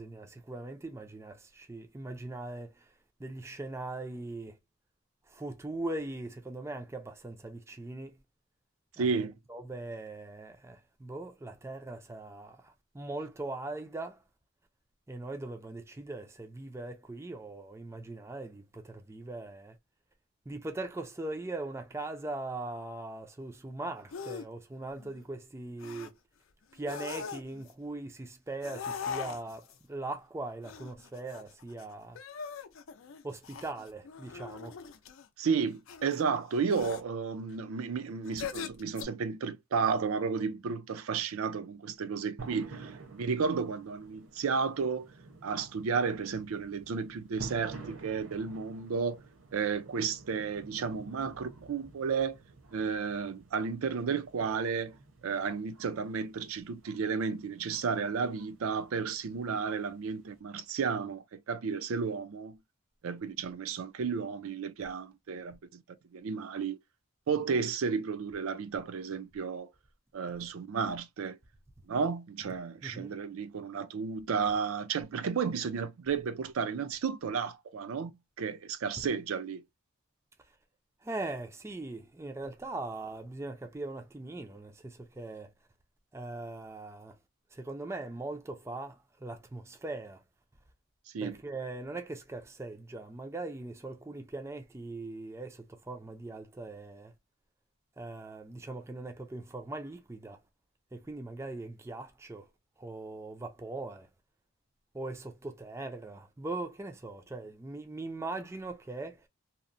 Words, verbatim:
bisogna sicuramente immaginarci, immaginare degli scenari futuri, secondo me anche abbastanza vicini, eh, Sì, dove boh, la Terra sarà molto arida e noi dovremmo decidere se vivere qui o immaginare di poter vivere, di poter costruire una casa su, su Marte o su un altro di questi pianeti in cui si spera ci sia l'acqua e l'atmosfera sia ospitale, diciamo. sì, esatto. Io ehm, mi, mi- mi so- mi sono sempre intrippato, ma proprio di brutto affascinato con queste cose qui. Mi ricordo quando ho iniziato a studiare, per esempio, nelle zone più desertiche del mondo, eh, queste, diciamo, macro cupole, eh, all'interno del quale eh, hanno iniziato a metterci tutti gli elementi necessari alla vita per simulare l'ambiente marziano e capire se l'uomo, eh, quindi ci hanno messo anche gli uomini, le piante, rappresentanti di animali, potesse riprodurre la vita, per esempio, eh, su Marte, no? Cioè Mhm. scendere lì con una tuta, cioè, perché poi bisognerebbe portare innanzitutto l'acqua, no? Che scarseggia lì. Eh sì, in realtà bisogna capire un attimino, nel senso che eh, secondo me molto fa l'atmosfera, Sì, perché non è che scarseggia, magari su alcuni pianeti è sotto forma di altre, eh, diciamo che non è proprio in forma liquida e quindi magari è ghiaccio o vapore o è sottoterra, boh, che ne so, cioè mi, mi immagino che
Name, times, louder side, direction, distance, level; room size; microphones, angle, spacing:
voice 1, 0.0-2.9 3.2-4.6 5.3-8.2 9.0-14.2 15.1-19.8 20.5-26.1 26.7-32.2 33.2-34.8 72.8-73.2 81.0-85.5 86.1-87.2 87.5-90.2 91.2-97.1 98.0-100.4 100.9-102.5 102.8-104.1 104.9-109.3, right 2 dB, 15° right, 0.3 m, -40 dB
voice 2, 9.0-9.3 35.4-45.1 45.4-49.2 49.5-52.4 52.7-55.0 55.2-62.6 63.0-65.8 66.1-66.8 67.3-69.7 70.1-71.4 71.9-78.1 78.4-79.6 91.1-91.4, right 5 dB, 80° right, 0.4 m, -32 dB
sound 1, 24.1-24.5 24.9-25.2 25.8-26.1 26.8-27.7 28.6-29.8 30.6-31.8 32.2-35.3 35.9-36.3 36.7-37.0 38.2-39.0, left 6 dB, 70° left, 0.5 m, -41 dB
sound 2, 42.4-60.4, right 3 dB, 60° right, 0.8 m, -51 dB
2.8 x 2.0 x 2.5 m
head